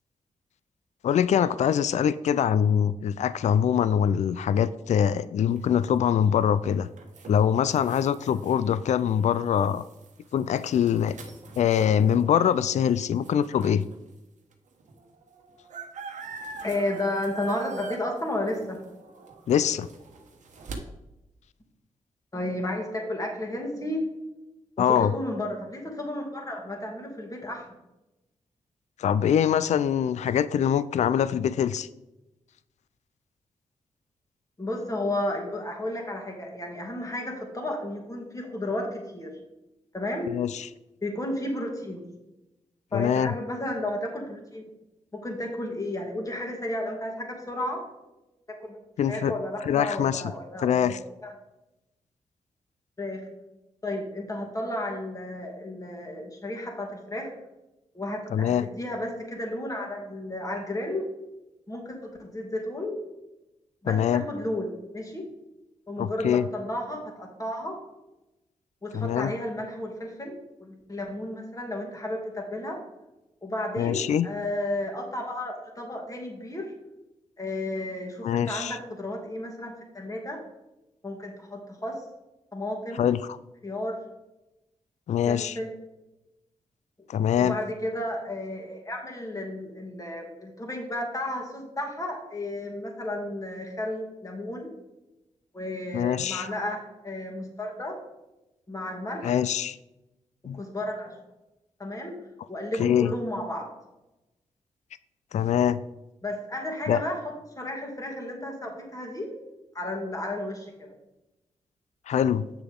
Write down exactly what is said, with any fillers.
بقول لك إيه، انا كنت عايز اسالك كده عن الاكل عموما والحاجات اللي ممكن نطلبها من بره وكده. لو مثلا عايز اطلب اوردر كده من بره يكون اكل آه، من بره بس هيلسي، ممكن نطلب ايه؟ إيه ده انت النهارده اتغديت اصلا ولا لسه؟ لسه. طيب عايز تاكل اكل هيلثي وتطلبه اه. من بره؟ طب ليه تطلبه من بره ما تعمله في البيت احلى؟ طب ايه مثلا الحاجات اللي ممكن اعملها في البيت هيلسي؟ بص، هو هقول لك على حاجه، يعني اهم حاجه في الطبق ان يكون فيه خضروات كتير. تمام. ماشي. بيكون فيه بروتين. فانت تمام. حابب مثلا لو هتاكل بروتين ممكن تاكل ايه؟ يعني قول لي حاجه سريعه، لو انت عايز حاجه بسرعه تاكل ممكن فراخ ف- ولا لحمه فراخ مثلا. ولا ولا فراخ. ولا فراخ. طيب انت هتطلع ال- ال- الشريحه بتاعت الفراخ تمام. وهتديها بس كده لون على ال- على الجريل. ممكن نقطة زيت زيتون بس تمام. تاخد لون، ماشي. ومجرد ما اوكي. تطلعها هتقطعها وتحط تمام. عليها الملح والفلفل والليمون مثلا لو انت حابب تتبلها. وبعدين ماشي. آه، قطع بقى في طبق تاني كبير. آه، شوف انت عندك ماشي. خضروات ايه مثلا في التلاجة. ممكن تحط خس، طماطم، حلو. خيار، ماشي. فلفل. تمام. وبعد كده آه، اعمل ال- ال- التوبينج بقى بتاعها، الصوص بتاعها، آه، مثلا خل، ليمون، ماشي. ومعلقة آه، مستردة مع الملح ماشي. وكزبرة ناشفة. تمام. وقلبهم اوكي. كلهم مع بعض. تمام. بس آخر حاجة لا. بقى حط شرايح الفراخ اللي انت سويتها دي على ال- على الوش كده. حلو.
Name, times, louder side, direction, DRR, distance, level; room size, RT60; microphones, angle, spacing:
voice 1, 1.0-6.9 7.3-9.8 10.3-11.1 11.6-13.9 19.5-19.9 24.8-25.1 29.0-31.9 40.3-40.7 42.9-43.3 49.0-49.3 49.6-50.2 50.6-51.0 58.3-58.7 63.9-64.2 66.0-66.4 68.9-69.3 73.8-74.3 78.2-78.8 82.9-83.2 85.1-85.6 87.1-87.6 95.9-96.5 99.2-99.8 100.5-100.6 102.8-103.1 105.3-105.8 106.9-107.0 112.1-112.4, left 9 dB, 65° left, 16 dB, 0.4 m, -23 dB
sound 1, 5.5-14.0 14.5-14.6 14.8-20.8, right 4 dB, 75° right, 1.2 m, -45 dB
voice 2, 16.6-18.8 22.3-24.1 24.8-27.7 34.6-39.3 39.9-40.4 41.0-42.1 42.9-44.6 45.1-47.8 48.5-48.8 49.1-51.0 51.2-51.3 53.0-53.2 53.8-57.3 57.9-61.1 61.7-63.0 63.8-65.2 65.9-67.8 68.8-72.8 73.4-76.7 77.4-80.4 81.0-82.0 82.5-83.1 83.6-84.0 85.3-85.7 87.4-94.7 95.5-98.0 98.7-99.4 100.5-101.2 101.8-102.2 102.5-103.7 106.2-107.2 107.6-109.3 109.7-110.9, left 1 dB, 25° left, 0 dB, 2.4 m, -33 dB
8.2 x 6.7 x 3.7 m, 0.96 s
cardioid pair, 55°, 13 cm